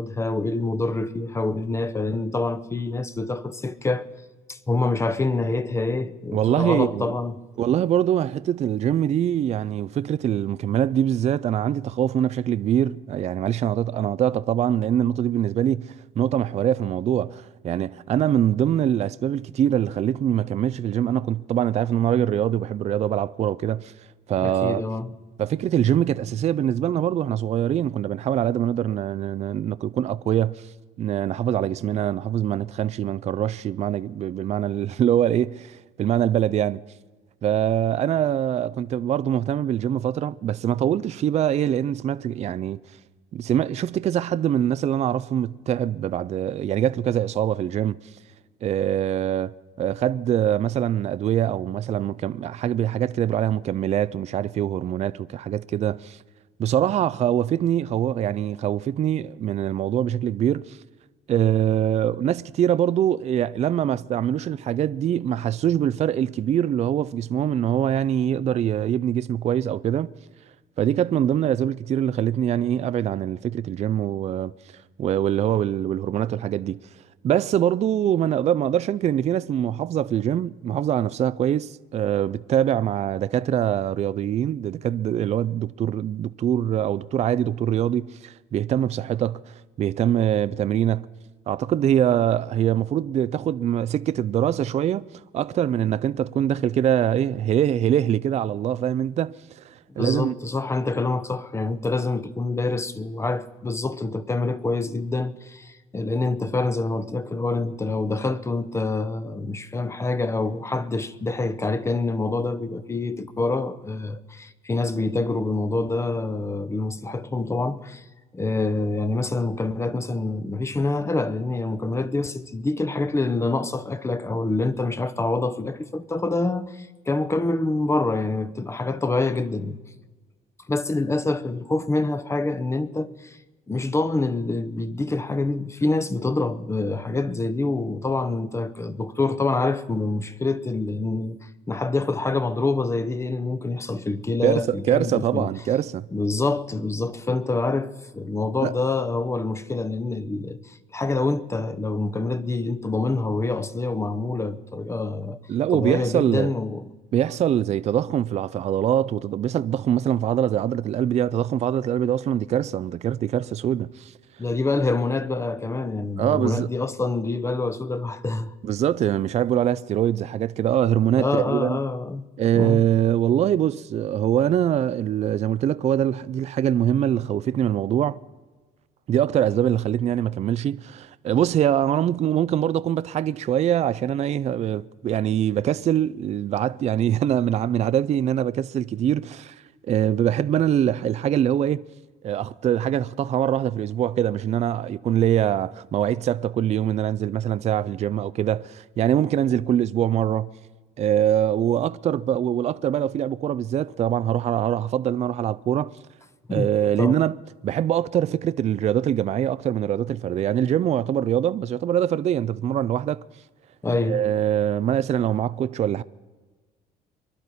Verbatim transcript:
وإيه المضر فيها وإيه النافع، لأن طبعا في ناس بتاخد سكة هما مش عارفين نهايتها إيه، وبتبقى والله غلط طبعا. والله برضو حتة الجيم دي يعني، وفكرة المكملات دي بالذات أنا عندي تخوف منها بشكل كبير يعني. معلش أنا قطعت أنا قطعتك طبعا، لأن النقطة دي بالنسبة لي نقطة محورية في الموضوع. يعني أنا من ضمن الأسباب الكتيرة اللي خلتني ما أكملش في الجيم، أنا كنت طبعا أنت عارف إن أنا راجل رياضي وبحب الرياضة وبلعب كورة وكده. ف أكيد أه. ففكرة الجيم كانت أساسية بالنسبة لنا برضو واحنا صغيرين، كنا بنحاول على قد ما نقدر ن- ن- ن- نكون أقوياء، ن- نحافظ على جسمنا، نحافظ ما نتخنش ما نكرش، بمعنى بالمعنى اللي هو الايه، بالمعنى البلدي يعني. فانا كنت برضو مهتم بالجيم فتره، بس ما طولتش فيه بقى ايه، لان سمعت يعني، سمعت شفت كذا حد من الناس اللي انا اعرفهم تعب بعد، يعني جات له كذا اصابه في الجيم. آه، آه، خد مثلا ادويه او مثلا مكم... حاجه حاجات كده بيقولوا عليها مكملات ومش عارف ايه وهرمونات وحاجات كده. بصراحه خوفتني خو... يعني خوفتني من الموضوع بشكل كبير. آه، ناس كتيرة برضو يعني لما ما استعملوش الحاجات دي ما حسوش بالفرق الكبير اللي هو في جسمهم، ان هو يعني يقدر ي- يبني جسم كويس او كده. فدي كانت من ضمن الاسباب الكتير اللي خلتني يعني ايه ابعد عن فكرة الجيم و... و- واللي هو وال- والهرمونات والحاجات دي. بس برضو ما نقدر ما اقدرش انكر ان في ناس محافظة في الجيم، محافظة على نفسها كويس، آه، بتتابع مع دكاترة رياضيين، ده دكاترة اللي هو الدكتور دكتور او دكتور عادي، دكتور رياضي بيهتم بصحتك، بيهتم بتمرينك. اعتقد هي هي المفروض تاخد م- سكه الدراسه شويه اكتر من انك انت تكون داخل كده ايه هليه هلهلي كده على الله، فاهم انت؟ لازم. بالظبط صح، أنت كلامك صح، يعني أنت لازم تكون دارس وعارف بالظبط أنت بتعمل إيه كويس جدا. لأن أنت فعلا زي ما قلت لك في الأول، أنت لو دخلت وأنت مش فاهم حاجة أو حد ضحك عليك، لأن الموضوع ده بيبقى فيه تجارة، آه، في ناس بيتاجروا بالموضوع ده آه، لمصلحتهم طبعا. آه، يعني مثلا المكملات مثلا مفيش منها قلق، لأن هي المكملات دي بس بتديك الحاجات اللي ناقصة في أكلك أو اللي أنت مش عارف تعوضها في الأكل، فبتاخدها كمكمل من بره، يعني بتبقى حاجات طبيعية جدا. بس للأسف الخوف منها في حاجة إن أنت مش ضامن اللي بيديك الحاجة دي، في ناس بتضرب حاجات زي دي. وطبعا انت كدكتور طبعا عارف مشكلة ال- ان إن حد ياخد حاجة مضروبة زي دي ايه اللي ممكن يحصل في الكلى، في كارثه كارثه القلب، في ال... طبعا كارثه. بالظبط بالظبط. فانت عارف الموضوع لا، ده هو المشكلة، لان ال- الحاجة لو انت لو المكملات دي انت ضامنها وهي اصلية ومعمولة بطريقة لا، طبيعية وبيحصل جدا و... بيحصل زي تضخم في الع- في العضلات، وبيحصل تضخم مثلا في عضله زي عضله القلب دي، تضخم في عضله القلب دي اصلا دي كارثه، دي كارثه، دي كارثه سودة. ده دي بقى الهرمونات بقى كمان، يعني اه الهرمونات بز... دي اصلا دي بلوى سودا لوحدها. بالظبط، يعني مش عارف بيقولوا عليها ستيرويدز حاجات كده، اه اه هرمونات اه تقريبا. اه آه. أه والله بص، هو انا ال- زي ما قلت لك، هو ده الح- دي الحاجه المهمه اللي خوفتني من الموضوع، دي اكتر اسباب اللي خلتني يعني ما اكملش. بص، هي انا ممكن ممكن برضه اكون بتحجج شويه عشان انا ايه يعني بكسل بعد يعني انا من ع- من عاداتي ان انا بكسل كتير. أه بحب انا الح- الحاجه اللي هو ايه، آه، أخط... حاجه اخطفها مره واحده في الاسبوع كده، مش ان انا يكون ليا مواعيد ثابته كل يوم ان انا انزل مثلا ساعه في الجيم او كده. يعني ممكن انزل كل اسبوع مره. أه واكتر ب... والاكتر بقى لو في لعب كوره بالذات، طبعا هروح هروح افضل ان انا اروح العب كوره. آه، لان طبعا. انا بحب اكتر فكره الرياضات الجماعيه اكتر من الرياضات الفرديه. يعني الجيم هو يعتبر رياضه، بس يعتبر رياضه فرديه، انت بتتمرن لوحدك. ايوه. آه، مثلا لو معاك كوتش ولا حاجه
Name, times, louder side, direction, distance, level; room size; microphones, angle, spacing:
voice 1, 0.0-4.0 4.5-7.4 24.4-25.1 99.9-118.0 118.3-129.8 130.7-133.4 133.7-145.5 146.1-155.4 155.7-156.8 164.4-168.5 171.1-172.3 172.5-172.8 206.5-206.7 207.0-207.2 213.8-214.2, left 3 dB, 15° left, 0.8 m, -26 dB
voice 2, 6.3-7.1 7.6-23.9 24.3-24.8 25.4-30.6 31.0-36.8 37.4-42.8 43.3-48.0 48.6-56.2 56.6-60.8 61.3-70.1 70.8-74.5 75.0-76.8 77.2-91.1 91.5-95.1 95.3-100.3 144.4-146.1 148.6-148.7 155.5-156.5 157.1-164.1 166.2-166.7 168.6-171.8 172.4-178.2 179.1-191.8 192.2-200.5 201.0-205.9 206.5-207.3 207.6-213.2 214.0-216.0, right 10 dB, 40° right, 0.4 m, -23 dB
25.0 x 11.5 x 4.2 m
cardioid pair, 110°, 17 cm